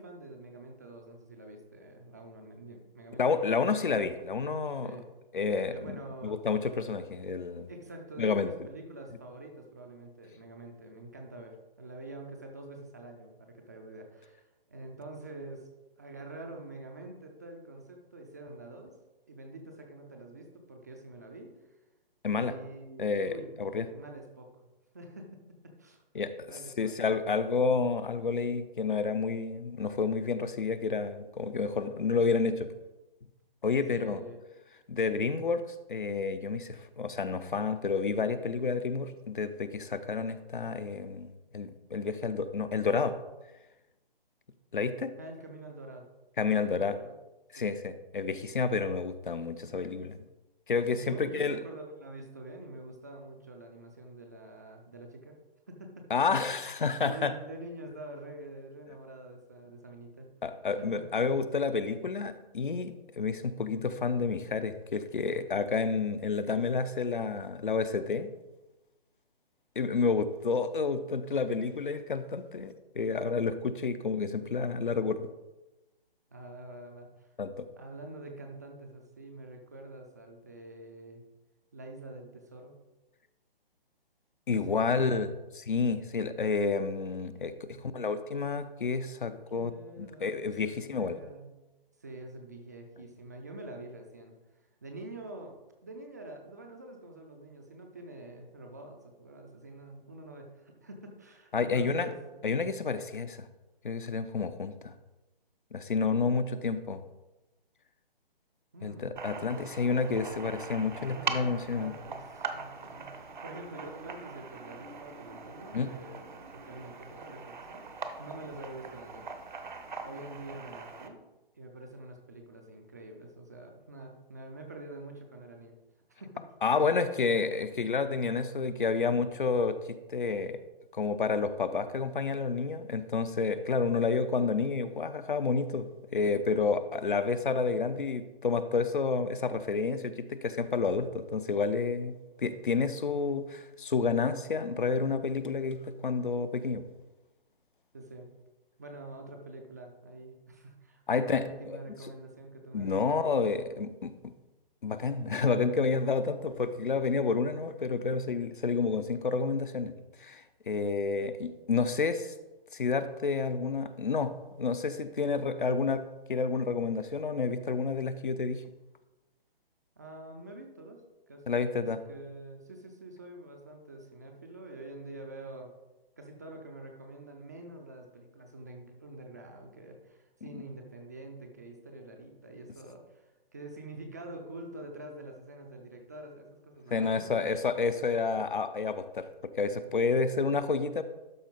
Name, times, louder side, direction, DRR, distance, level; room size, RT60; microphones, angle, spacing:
voice 1, 0.0-3.7 4.8-5.0 5.7-6.4 7.7-15.7 16.0-18.9 19.3-21.5 22.4-24.5 24.9-25.3 25.6-26.9 33.9-34.4 45.2-46.1 46.4-47.2 47.6-47.8 51.0-55.4 55.7-56.1 57.0-60.3 60.8-61.1 76.3-77.3 77.8-81.2 81.7-82.8 84.5-84.9 85.2-85.4 87.6-87.8 89.2-91.5 92.0-94.3 94.8-102.2 108.7-109.1 111.0-119.3 120.0-121.2 121.6-125.7 126.1-126.4 147.9-148.3 148.8-153.0 170.0-171.0 171.3-175.7 176.2-187.6, right 2 dB, 20° right, 3 dB, 0.4 m, -46 dB
voice 2, 3.2-5.0 5.3-7.7 8.2-8.5 22.2-22.5 23.0-23.9 26.1-32.7 33.6-34.2 34.9-35.6 35.9-43.2 44.7-45.1 46.4-47.0 47.5-50.3 50.7-51.6 56.1-57.3 60.4-68.3 69.8-75.3 77.4-77.7 84.5-85.3 85.5-89.7 90.0-91.2 101.5-102.1 102.4-103.5 103.8-104.9 105.7-107.0 108.8-111.9 115.7-115.9 126.6-130.6 130.9-135.9 136.1-146.8 151.1-151.8 152.7-154.3 154.8-162.3 162.7-168.6 171.5-172.0 180.5-180.6 186.9-191.0, left 4 dB, 60° left, 11 dB, 0.7 m, -30 dB
sound 1, 109.2-121.1, right 5 dB, 50° right, 0.8 m, -41 dB
12.0 x 4.2 x 3.9 m, 1.0 s
figure-of-eight pair, 135°, 29 cm